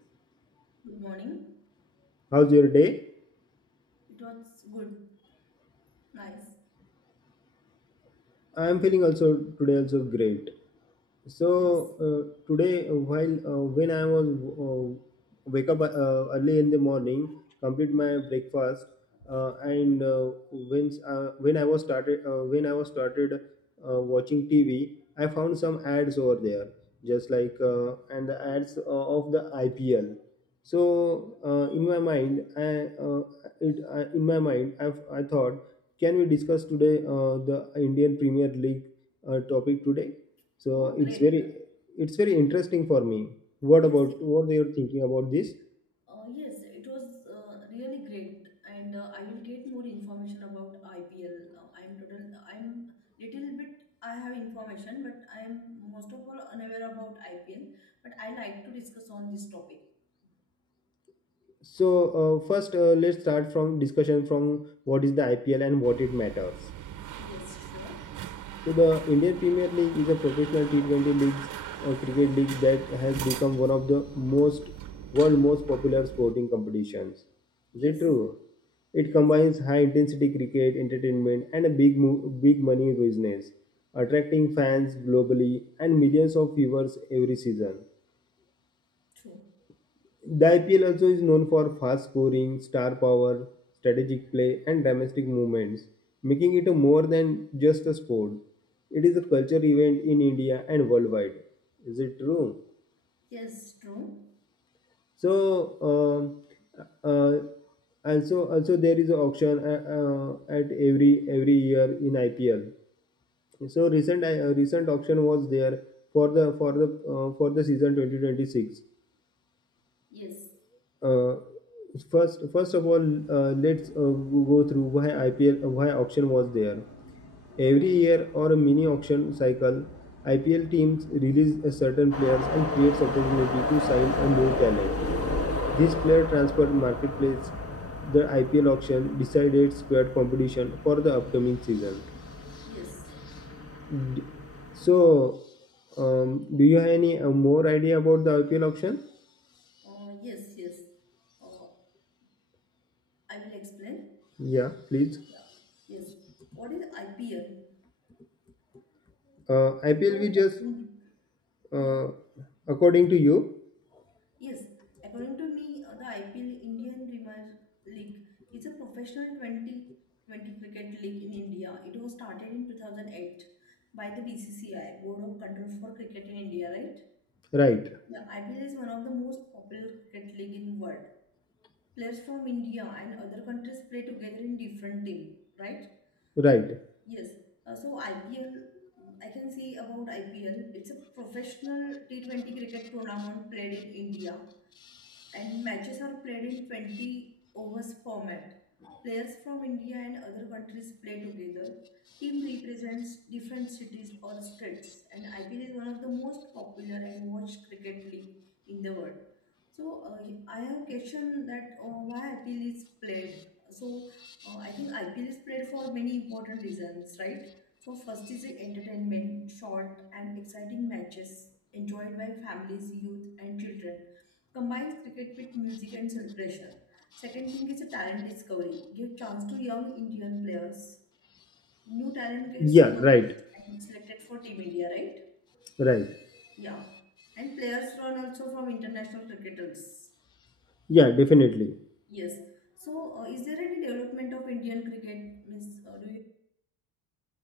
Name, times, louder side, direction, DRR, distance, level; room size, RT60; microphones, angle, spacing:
voice 1, 0.8-1.5 4.1-5.1 6.1-6.6 11.5-11.8 40.7-41.3 43.8-44.0 46.1-52.9 53.2-53.7 54.0-59.8 67.2-68.1 77.7-78.1 79.0-79.3 89.2-89.4 103.3-104.3 120.1-120.5 142.7-143.0 149.8-150.9 151.4-151.7 153.3-154.1 155.3-155.4 155.9-156.2 156.6-157.7 160.1-160.3 160.6-161.1 161.8-162.1 164.4-164.8 165.0-167.6 167.8-168.3 168.5-169.9 170.3-173.5 173.9-177.0 178.1-181.1 182.0-185.9 187.1-188.7 189.0-194.5 195.3-198.5 199.0-201.8 202.2-208.3 208.7-209.2 209.8-217.5 217.9-221.4 221.7-224.1 224.5-226.8 227.2-230.9 231.9-233.1 233.5-235.2 236.6-237.0 237.4-239.9 242.1-242.5 242.8-246.2, left 3 dB, 70° left, 3 dB, 2.6 m, -38 dB
voice 2, 2.3-3.0 8.6-10.4 11.4-15.0 15.5-17.3 17.6-18.8 19.3-23.4 23.8-24.9 25.2-26.7 27.0-30.1 30.7-33.3 33.6-35.6 36.0-38.8 39.3-40.1 40.7-41.5 41.9-43.3 43.6-45.5 61.7-66.6 68.7-71.5 71.8-74.6 75.1-77.1 77.7-78.3 78.9-83.4 83.9-87.8 90.2-93.5 93.8-95.8 96.2-98.4 98.9-101.3 101.9-102.5 105.2-106.3 107.0-107.5 108.0-112.7 113.6-115.8 116.1-118.7 121.0-126.8 127.5-129.9 130.2-135.0 135.7-137.4 138.0-142.0 142.6-142.7 143.9-144.3 144.8-145.4 146.0-149.0 154.4-155.2 159.5-160.6 161.7-162.1 162.7-163.5 177.5-178.0 186.4-186.8 198.9-199.0 214.4-214.5 232.6-233.3 235.8-236.2 240.9-241.8, left 2 dB, 10° left, 14 dB, 0.5 m, -24 dB
sound 1, 65.8-76.3, right 10 dB, 40° right, 0.8 m, -40 dB
sound 2, 122.8-137.9, left 1 dB, 50° left, 2.4 m, -49 dB
sound 3, 132.1-144.9, left 2 dB, 30° left, 1.5 m, -32 dB
22.5 x 7.7 x 2.6 m, 0.75 s
hypercardioid pair, 70°, 48 cm